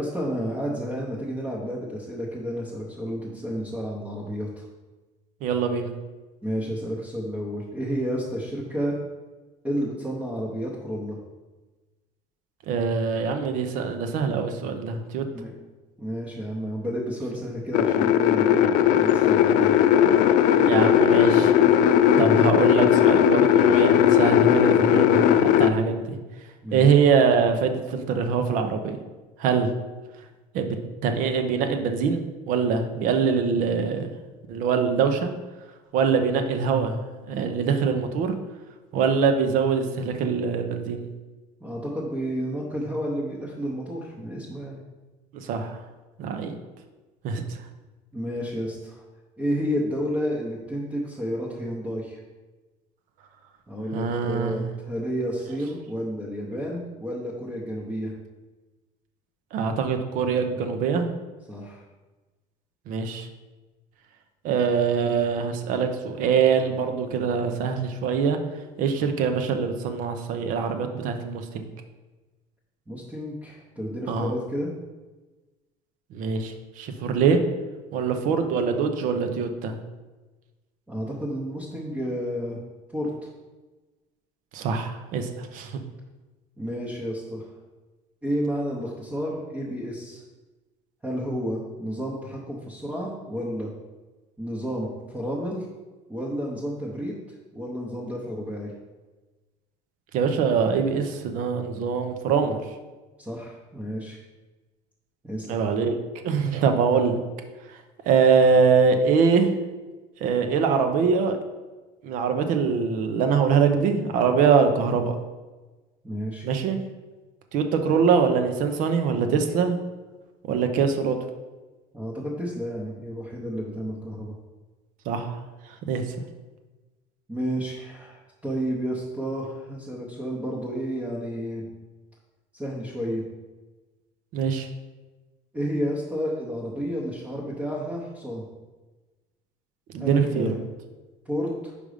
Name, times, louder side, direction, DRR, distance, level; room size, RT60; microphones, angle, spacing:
voice 1, 0.0-4.6 6.4-9.0 9.6-11.2 15.3-15.5 16.0-19.8 22.1-22.4 26.6-26.9 41.6-44.8 48.1-49.0 49.4-52.2 53.7-58.1 61.5-61.8 72.9-74.7 80.9-82.6 82.9-83.3 86.6-87.5 88.2-90.2 91.0-93.7 94.4-95.7 96.1-97.1 97.5-98.7 103.2-104.2 105.2-105.6 116.0-116.5 121.9-124.3 127.3-131.6 132.5-133.2 135.5-138.4 140.0-140.6 141.2-141.7, equal, 10° right, -5 dB, 0.8 m, -31 dB
voice 2, 5.4-5.9 12.7-15.2 20.6-21.5 22.2-26.2 26.7-29.0 29.4-29.7 30.5-30.8 31.0-34.1 34.5-35.3 35.9-37.0 37.3-38.3 38.9-41.1 45.3-45.7 46.2-46.6 47.2-47.6 53.9-54.6 59.5-61.1 62.9-63.3 64.4-68.4 68.8-71.7 74.1-74.3 76.1-77.4 77.9-79.7 84.5-85.7 100.1-102.6 105.5-106.0 106.2-107.2 108.1-109.5 110.2-111.4 112.0-115.2 116.4-116.8 117.5-119.8 120.4-121.2 125.1-125.4 125.9-126.0 134.3-134.7 139.9-140.5, right 5 dB, 60° right, 6 dB, 0.7 m, -23 dB
sound 1, 17.7-25.7, left 10 dB, 55° left, 0.4 m, -18 dB
5.2 x 5.0 x 5.0 m, 1.2 s
cardioid pair, 170°, 16 cm